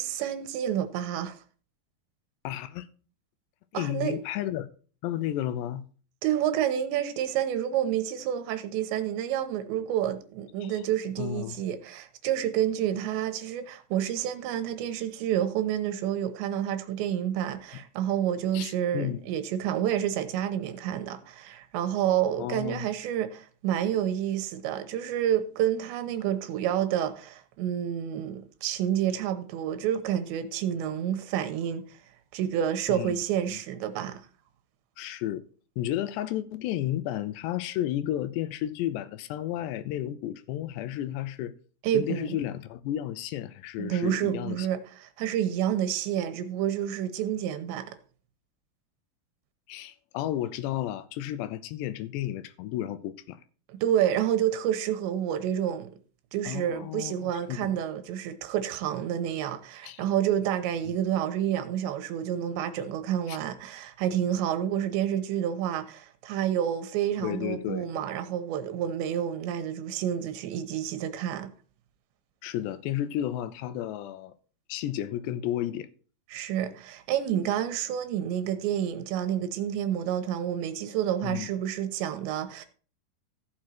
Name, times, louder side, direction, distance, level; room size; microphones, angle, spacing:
voice 1, 0.0-1.4 3.7-4.2 6.2-31.8 32.3-34.2 41.8-42.4 43.8-44.8 45.2-48.0 53.7-55.9 56.3-71.5 76.3-82.7, right 10 dB, 85° right, 3.2 m, -29 dB
voice 2, 2.4-2.9 3.7-4.7 5.0-5.9 10.6-10.8 11.2-11.6 17.7-17.8 18.5-19.2 22.4-22.9 32.9-33.2 33.5-33.6 35.0-35.4 35.8-41.5 41.9-44.7 49.7-53.4 56.5-57.7 59.8-60.0 63.3-63.4 67.2-67.9 72.4-74.3 74.7-75.9 81.2-81.5, left 12 dB, 80° left, 2.8 m, -32 dB
14.5 x 6.2 x 4.4 m
omnidirectional pair, 5.1 m